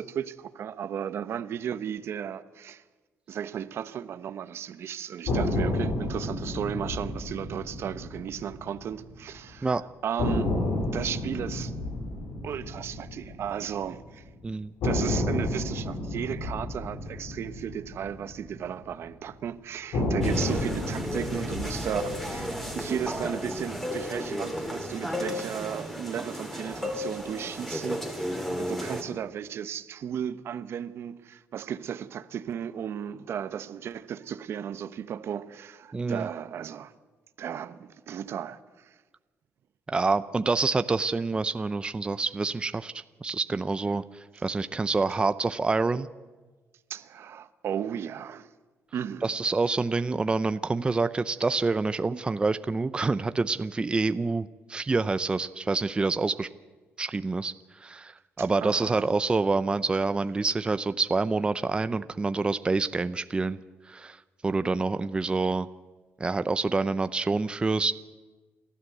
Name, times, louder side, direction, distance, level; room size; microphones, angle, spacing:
voice 1, 0.0-2.8 3.3-9.7 10.0-10.5 10.9-11.7 12.4-14.2 14.8-36.9 37.4-38.9 46.9-48.5 48.9-49.3 58.4-59.1, right 9 dB, 65° right, 1.0 m, -35 dB
sound 1, 5.3-9.3 9.6-9.7 10.2-14.3 14.8-19.2 19.9-24.3, left 1 dB, 85° left, 5.0 m, -31 dB
sound 2, 20.2-29.0, equal, 5° left, 3.4 m, -34 dB
voice 2, 35.9-36.3 39.9-46.1 49.2-56.5 57.0-57.5 57.8-63.6 63.9-64.2 64.4-65.7 66.2-67.9, right 3 dB, 20° right, 0.6 m, -27 dB
29.5 x 13.0 x 8.0 m
cardioid pair, 100°, 5 cm